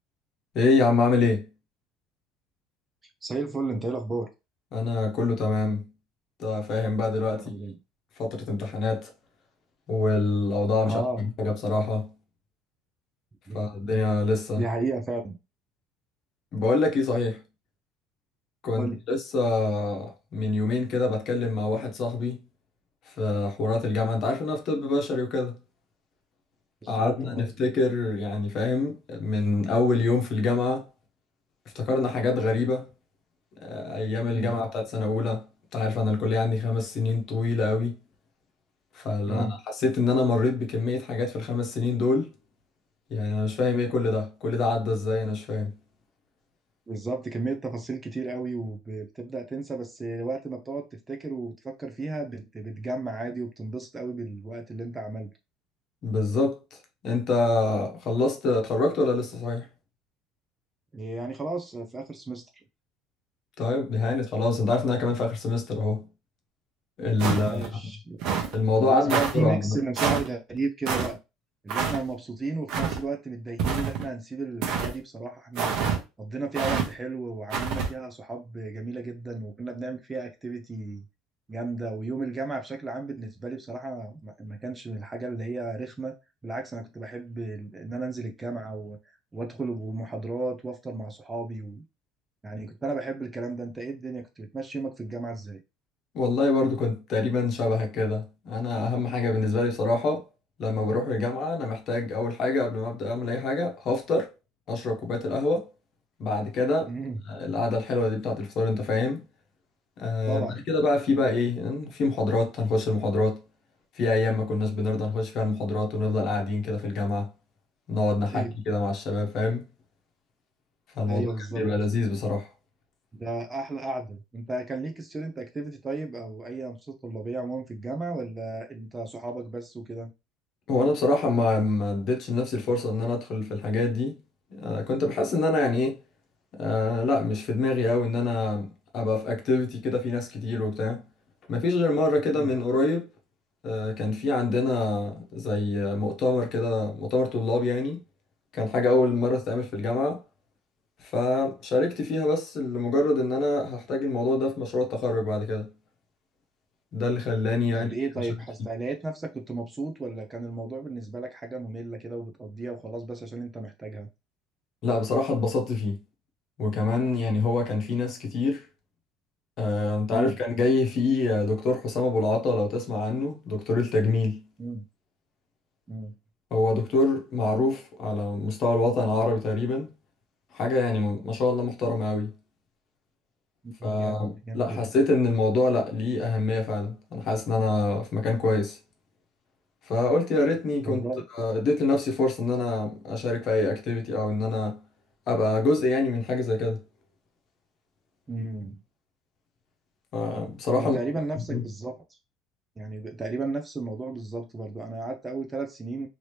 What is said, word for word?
ايه يا عم عامل ايه؟ زي الفل، انت ايه الاخبار؟ انا كله تمام. انت فاهم بقى دلوقتي فترة امتحانات، والاوضاع مش اه، احسن حاجة بصراحة. فالدنيا دي لسه. حقيقة فعلا. بقول لك ايه صحيح، قول كنت لي. لسه من يومين كده بتكلم مع واحد صاحبي في حوارات الجامعة. انت عارف ان انا في طب بشري وكده. مظبوط، قعدنا اه. نفتكر، يعني فاهم، من اول يوم في الجامعة افتكرنا حاجات غريبة. ايام الجامعة مم. بتاعت سنة اولى، انت عارف انا الكلية عندي خمس سنين طويلة قوي. فانا مم. حسيت ان انا مريت بكمية حاجات في الخمس سنين دول. يعني انا مش فاهم ايه كل ده كل ده عدى ازاي، انا مش فاهم. بالظبط، كمية تفاصيل كتير قوي وبتبدأ تنسى، بس وقت ما بتقعد تفتكر وتفكر فيها بت... بتجمع عادي وبتنبسط قوي بالوقت اللي انت عملته. بالظبط. انت خلصت اتخرجت ولا لسه صحيح؟ يعني خلاص في آخر سمستر. طيب يعني خلاص، انت عارف ان انا كمان في اخر سمستر اهو. ال- عايش. الموضوع خلاص عدى بقى، في بسرعة ميكس عامة. مشاعر غريب كده بقى، اللي احنا مبسوطين وفي نفس الوقت متضايقين ان احنا هنسيب الحياة دي. بصراحة احنا قضينا فيها وقت حلو وعملنا فيها صحاب جميلة جدا وكنا بنعمل فيها اكتيفيتي جامدة. ويوم الجامعة بشكل عام بالنسبة لي بصراحة ما ما كانش من الحاجة اللي هي رخمة. بالعكس، أنا كنت بحب ال- إن أنا أنزل الجامعة و... وأدخل المحاضرات وأفطر مع صحابي و... يعني كنت أنا بحب الكلام ده. أنت إيه الدنيا، كنت بتمشي يومك في الجامعة إزاي؟ والله برضو كنت تقريبا شبهك كده. انا اهم حاجة بالنسبة لي بصراحة لما بروح الجامعة، انا محتاج اول حاجة قبل ما ابدا اعمل اي حاجة هفطر، اشرب كوباية القهوة. بعد كده مم. القعدة الحلوة دي بتاعت الفطار، انت فاهم. آه بعد طبعا. كده بقى في بقى ايه، في محاضرات هنخش المحاضرات. في ايام ما كناش بنرضى نخش فيها المحاضرات ونفضل قاعدين كده في الجامعة، نقعد أيوه. نحكي كده مع الشباب، فاهم. فالموضوع أيوه كان بيبقى بالظبط. لذيذ بصراحة. ده احلى قعده. انت كان ليك ستودنت اكتيفيتي طيب، او اي انشطه طلابيه عموما في الجامعه، ولا انت صحابك بس وكده؟ هو انا بصراحة ما ما اديتش لنفسي الفرصة ان انا ادخل في الحاجات دي. آه كنت بحس ان انا يعني ايه، آه لا مش في دماغي قوي ان انا ابقى في اكتيفيتي كده في ناس كتير وبتاع. مفيش غير مرة كده مم. من قريب. آه، كان في عندنا زي مؤتمر كده، مؤتمر طلاب يعني. كان حاجة أول مرة تتعمل في الجامعة، فشاركت فيها بس لمجرد إن أنا هحتاج الموضوع ده في مشروع التخرج بعد كده. ده اللي خلاني طب يعني ايه، طيب أشارك حسيت فيه. لقيت نفسك كنت مبسوط، ولا كان الموضوع بالنسبه لك حاجه ممله كده وبتقضيها وخلاص بس عشان انت محتاجها؟ لا بصراحة اتبسطت فيه. وكمان يعني هو كان فيه ناس كتير. آه، أنت عارف امم. كان جاي فيه دكتور حسام أبو العطا، لو تسمع عنه، دكتور التجميل. امم. امم. هو دكتور معروف على مستوى الوطن العربي تقريبا. حاجة يعني ما شاء الله محترمة أوي. جامد جامد فلا جدا. حسيت ان الموضوع لا ليه اهميه فعلا، انا حاسس ان انا في مكان كويس. فقلت يا ريتني كنت بالظبط. آه، اديت لنفسي فرصه ان انا اشارك في اي اكتيفيتي، او ان انا ابقى جزء يعني من حاجه زي كده. امم. فبصراحه انا تقريبا الموضوع نفسك بالظبط. يعني ب- تقريبا نفس الموضوع بالظبط برضو. انا قعدت اول ثلاث سنين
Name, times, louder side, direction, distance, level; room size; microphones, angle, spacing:
voice 1, 0.5-1.5 4.7-5.9 6.4-7.5 8.2-9.1 9.9-12.1 13.5-14.6 16.5-17.4 18.6-22.4 23.2-25.6 26.9-30.9 31.7-32.9 33.6-35.5 35.7-38.0 38.9-39.5 39.8-42.3 43.1-45.8 56.0-56.8 57.0-59.7 63.6-66.1 67.0-67.6 68.5-69.8 96.1-100.2 100.6-104.3 104.7-105.7 106.2-106.9 107.3-109.2 110.0-113.4 114.0-117.3 117.9-119.7 121.0-121.3 121.5-122.5 130.7-134.2 134.5-136.0 136.5-138.7 138.9-141.0 141.5-143.1 143.6-148.0 148.5-150.2 151.0-155.7 156.9-157.9 164.8-166.0 166.6-168.7 169.6-174.4 176.5-179.9 180.5-182.3 183.8-188.8 189.9-191.0 191.3-194.8 195.3-196.8 200.1-201.0 201.5-201.6, left 3 dB, 40° left, 0.9 m, -26 dB
voice 2, 3.2-4.3 7.3-7.8 10.8-11.2 13.5-13.6 14.6-15.4 18.8-19.0 26.8-27.5 34.3-34.6 39.3-39.6 46.9-55.3 60.9-62.4 67.3-68.3 68.8-71.2 71.6-75.8 76.2-81.0 81.5-86.1 86.4-91.9 92.4-95.6 106.9-107.2 110.3-110.6 118.3-118.5 121.1-121.7 123.2-130.1 142.4-142.5 157.7-164.1 170.1-170.4 174.6-174.8 175.9-176.2 183.6-184.8 190.8-191.2 198.3-198.8 200.7-202.2 202.8-206.1, right 3 dB, 15° right, 0.4 m, -33 dB
sound 1, 67.2-67.7 68.2-68.5 69.1-69.3 70.0-70.3 70.8-71.1 71.7-72.0 72.7-73.0 73.6-74.1 74.6-74.9 75.5-76.0 76.5-76.9 77.5-77.9, right 6 dB, 60° right, 0.9 m, -27 dB
3.0 x 2.7 x 3.2 m
cardioid pair, 160°, 0 cm